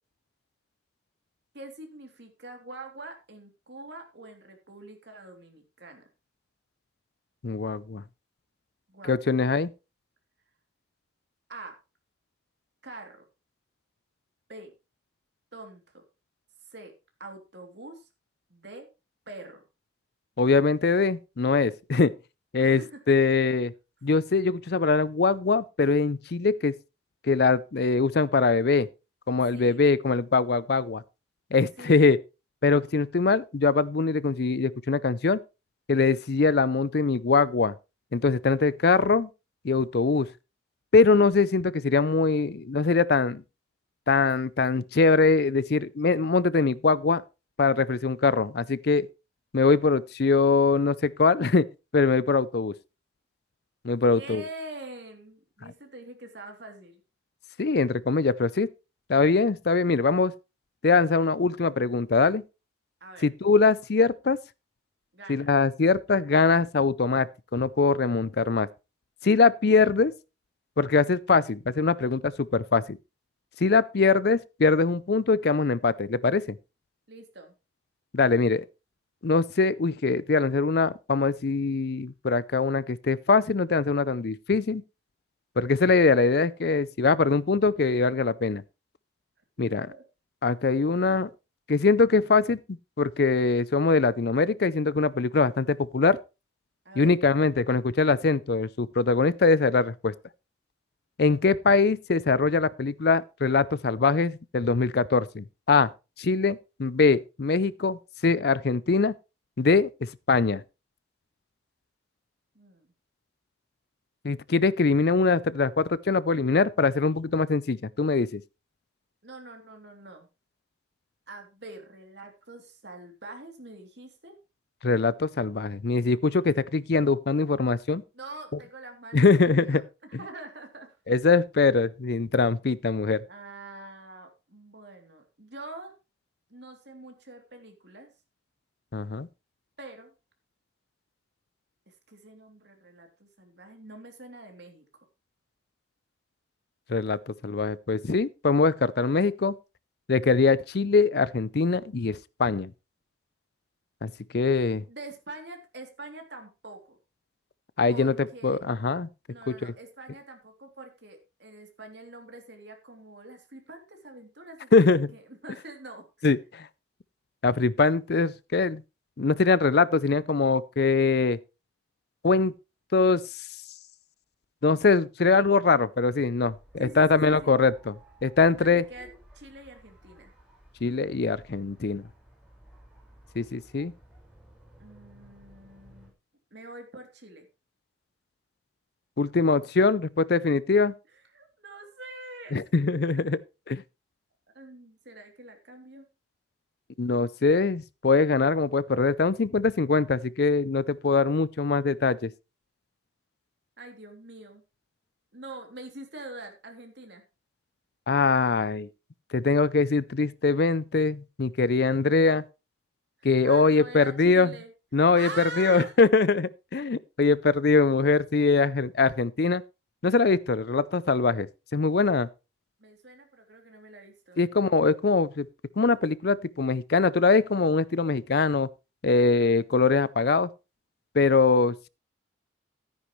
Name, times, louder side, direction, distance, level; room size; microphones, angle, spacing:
voice 1, 1.5-6.0 8.9-9.4 11.5-11.8 12.8-13.2 14.5-14.7 15.5-16.0 16.7-16.9 17.2-18.1 18.5-18.9 19.3-19.6 22.6-23.0 29.5-29.8 31.8-32.1 54.1-57.0 63.0-63.3 65.1-65.5 77.1-77.5 89.6-90.0 96.8-97.1 112.5-112.9 119.2-120.3 121.3-124.3 128.1-129.8 130.2-130.9 133.3-135.9 136.5-138.1 139.8-140.1 141.9-144.9 154.9-157.0 157.9-158.6 159.3-166.0 176.8-177.6 178.5-180.3 184.8-186.1 186.5-187.5 191.3-192.8 194.5-196.1 203.8-204.6 205.3-207.2 213.2-214.7 215.1-215.9 222.8-224.4, right 2 dB, 60° right, 3.0 m, -44 dB
voice 2, 7.4-8.0 9.1-9.7 20.4-22.1 22.5-22.8 23.1-23.7 24.0-26.8 27.3-28.9 29.3-31.0 31.5-32.2 32.6-35.4 35.9-37.7 38.1-39.3 39.6-40.3 40.9-43.4 44.1-47.2 47.6-49.1 49.5-51.7 51.9-52.7 53.8-54.4 57.6-58.7 59.1-60.3 60.8-62.4 63.2-64.4 65.3-68.7 69.2-70.1 70.8-73.0 73.6-76.4 78.1-78.7 79.2-84.8 85.6-88.6 89.6-89.9 90.4-91.3 91.7-92.6 93.0-96.2 97.0-100.1 101.2-105.9 106.2-109.1 109.6-110.6 114.2-118.4 124.8-128.0 129.1-129.8 131.1-133.2 138.9-139.3 146.9-149.5 150.1-152.7 154.0-154.8 157.8-158.1 158.4-159.1 159.5-159.7 164.7-165.1 166.2-166.7 167.4-168.8 169.2-171.4 172.2-172.5 172.9-173.2 174.6-176.5 176.8-178.0 178.2-178.8 180.8-182.0 183.4-183.9 189.2-190.9 192.5-193.4 193.7-193.8 197.0-202.3 208.1-208.9 209.3-212.4 213.2-214.5 214.9-219.6 220.0-221.5 221.7-222.3 224.4-225.5 225.8-228.7 229.0-230.5 231.1-231.9, left 4 dB, 55° left, 0.5 m, -22 dB
sound 1, 176.3-186.1, right 1 dB, 5° right, 5.1 m, -55 dB
13.5 x 9.7 x 3.1 m
head